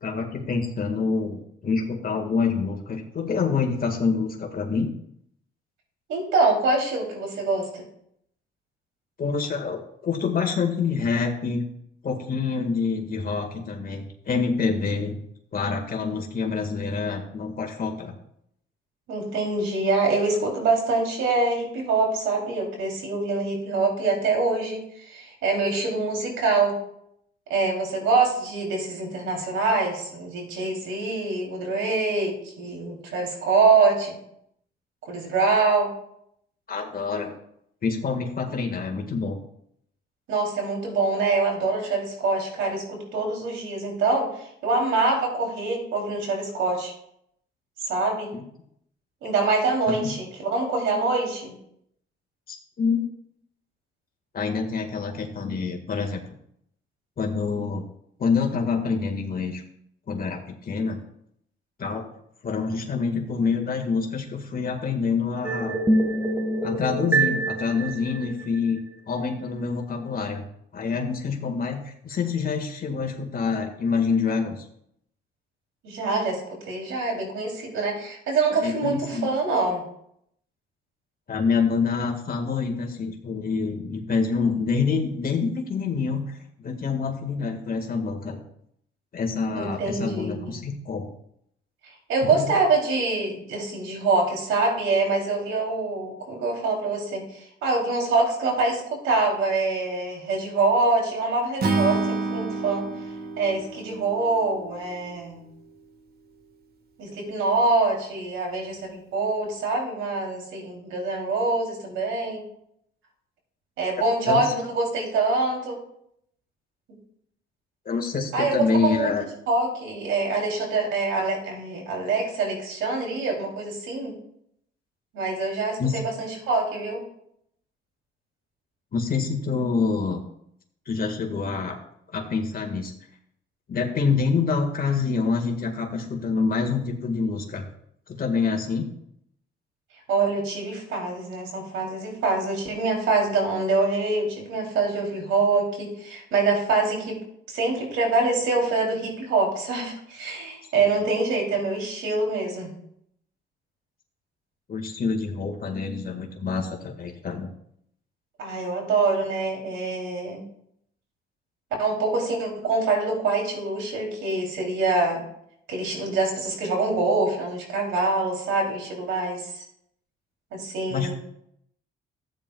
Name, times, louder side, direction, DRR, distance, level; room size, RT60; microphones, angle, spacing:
voice 1, 0.0-4.9 9.2-11.7 12.0-15.1 15.5-18.1 36.7-37.3 37.8-39.4 48.3-48.4 49.9-50.1 52.5-53.1 54.3-56.2 57.2-57.8 58.2-59.6 60.1-61.0 61.8-62.1 62.4-65.8 66.6-68.8 69.1-70.4 70.7-74.6 78.5-79.3 81.3-88.4 89.1-91.1 92.3-92.5 114.3-114.5 117.8-119.2 125.8-126.0 128.9-130.2 130.8-131.8 132.1-132.9 133.7-137.7 138.2-138.9 150.7-150.8 154.7-157.5 170.9-171.1, left 5 dB, 45° left, 1 dB, 1.7 m, -26 dB
voice 2, 6.1-7.8 19.1-26.8 27.5-34.1 35.1-35.9 40.3-46.9 47.9-48.3 49.2-51.5 75.8-79.8 89.5-90.5 91.8-102.9 103.4-105.5 107.0-112.4 113.8-115.8 118.3-118.5 118.8-119.1 119.5-124.1 125.1-127.0 140.1-147.2 147.5-152.7 158.4-160.4 161.8-165.2 165.7-169.6 170.5-171.1, right 3 dB, 90° right, 1 dB, 3.1 m, -25 dB
sound 1, 65.4-68.8, right 2 dB, 15° right, 1.6 m, -25 dB
Acoustic guitar / Strum, 101.6-104.9, right 3 dB, 50° right, 1.6 m, -28 dB
14.5 x 9.2 x 2.3 m, 0.71 s
cardioid pair, 90°, 20 cm